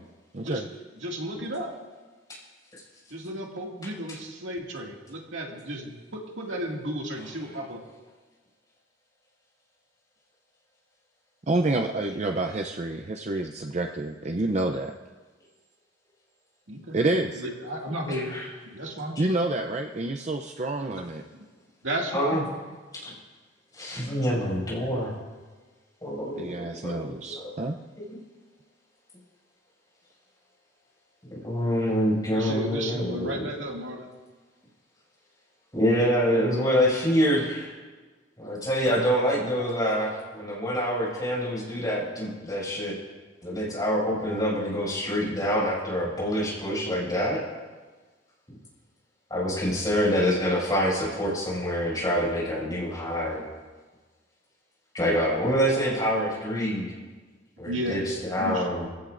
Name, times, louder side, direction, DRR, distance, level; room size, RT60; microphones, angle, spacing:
voice 1, 0.3-0.6 11.5-14.9 16.9-17.4 19.2-21.2 26.4-27.8, right 2 dB, 35° right, 5 dB, 0.5 m, -28 dB
voice 2, 1.0-1.7 3.1-7.8 16.7-18.3 18.6-19.2 20.9-21.0 21.3-21.5 21.8-22.4 32.3-34.1 36.3-36.7 57.7-58.0 58.3-58.9, equal, 80° right, 0 dB, 2.2 m, -34 dB
voice 3, 18.1-18.4 22.1-22.4 23.0-23.1 23.7-25.1 26.0-27.5 31.3-33.5 35.7-37.7 38.4-43.0 43.4-47.4 49.3-53.4 54.9-56.9 57.6-58.8, equal, 20° left, -6 dB, 5.8 m, -26 dB
24.5 x 16.0 x 2.6 m, 1.4 s
head